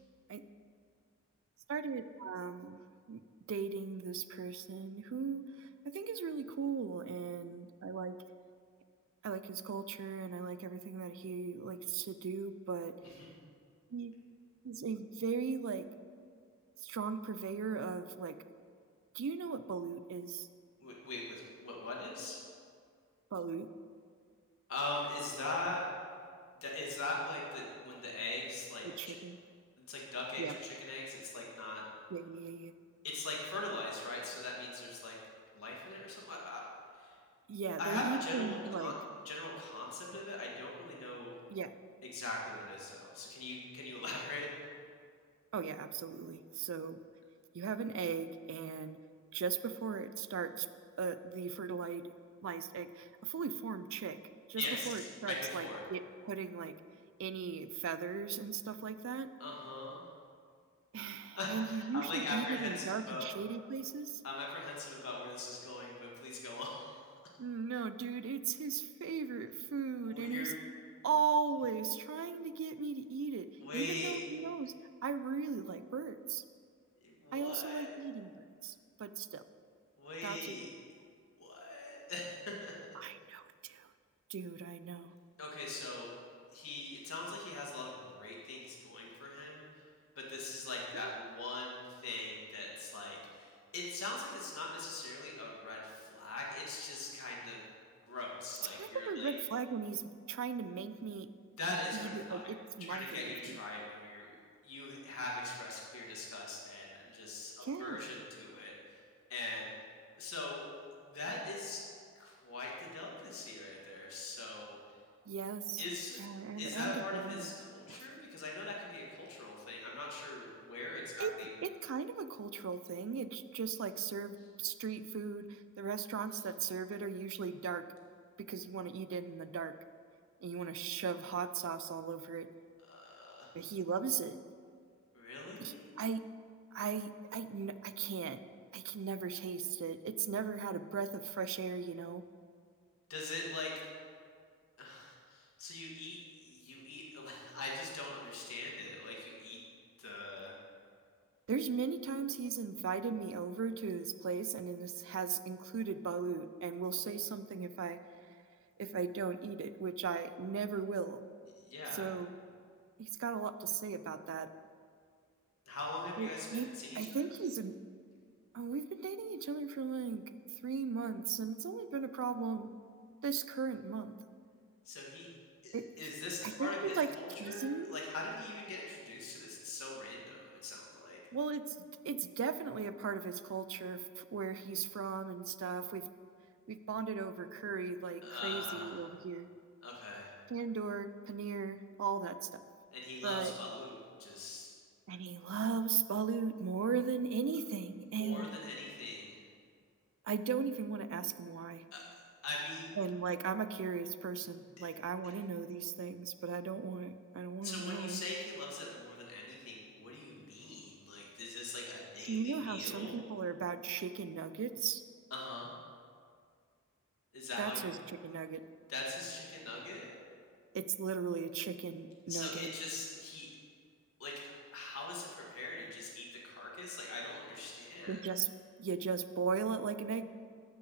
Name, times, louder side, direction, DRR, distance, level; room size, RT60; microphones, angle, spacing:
voice 1, 1.7-2.8 3.1-3.2 3.5-5.7 5.9-8.2 9.2-12.9 13.9-14.1 14.6-15.9 16.8-18.4 19.1-20.5 23.3-23.7 29.0-29.4 30.4-30.6 32.1-32.7 37.5-38.9 41.5-41.7 45.5-47.0 47.5-49.0 49.3-50.7 51.0-52.1 52.4-54.2 54.5-56.7 57.2-59.3 60.9-64.2 67.4-70.5 71.0-73.5 73.7-74.7 75.0-76.4 77.3-78.7 79.0-79.4 80.2-80.6 82.9-83.9 84.3-85.1 90.9-91.1 98.8-100.0 100.3-101.3 101.9-103.6 107.6-108.0 115.3-115.8 116.2-117.5 117.9-118.0 121.2-121.3 121.6-127.8 128.4-129.7 130.4-132.5 133.5-134.4 135.6-136.2 136.7-138.4 138.7-142.2 151.5-158.0 158.8-161.2 161.9-162.3 163.0-164.5 166.2-166.7 166.9-167.7 168.5-170.3 170.6-172.7 173.2-174.1 175.7-175.8 176.4-177.1 177.4-178.0 181.3-181.8 182.0-186.1 186.7-189.5 190.5-192.5 193.2-193.5 195.1-198.5 200.3-201.8 203.0-208.2 212.3-215.0 217.6-218.0 218.2-218.6 220.7-222.7 228.1-228.5 228.8-230.2, right 6 dB, 65° right, 13 dB, 0.4 m, -38 dB
voice 2, 20.8-22.4 24.7-25.9 26.6-29.2 29.9-31.8 33.0-35.2 35.5-36.6 36.9-37.2 37.8-38.9 39.2-41.3 42.1-44.5 54.6-55.8 59.4-60.0 61.4-63.3 64.2-67.0 70.0-70.6 73.6-74.2 77.0-77.9 80.0-80.7 81.4-82.8 85.4-86.2 86.5-89.8 90.2-97.6 98.1-99.3 101.6-102.5 102.8-104.4 104.6-109.0 109.3-109.7 110.2-110.7 111.1-111.8 112.2-114.8 115.8-116.2 116.6-121.5 126.3-126.4 132.8-133.6 135.1-135.9 143.1-143.7 144.8-149.6 150.0-150.6 161.7-162.1 165.7-167.3 174.9-175.3 175.6-181.2 188.2-189.0 189.8-190.3 192.9-194.7 198.2-199.4 201.9-202.2 202.4-202.9 204.8-204.9 205.2-205.3 207.6-213.3 215.3-215.7 217.3-217.8 218.9-220.2 222.3-223.5 224.2-228.2, left 2 dB, 85° left, -2 dB, 1.9 m, -42 dB
14.0 x 5.6 x 4.1 m, 2.1 s
head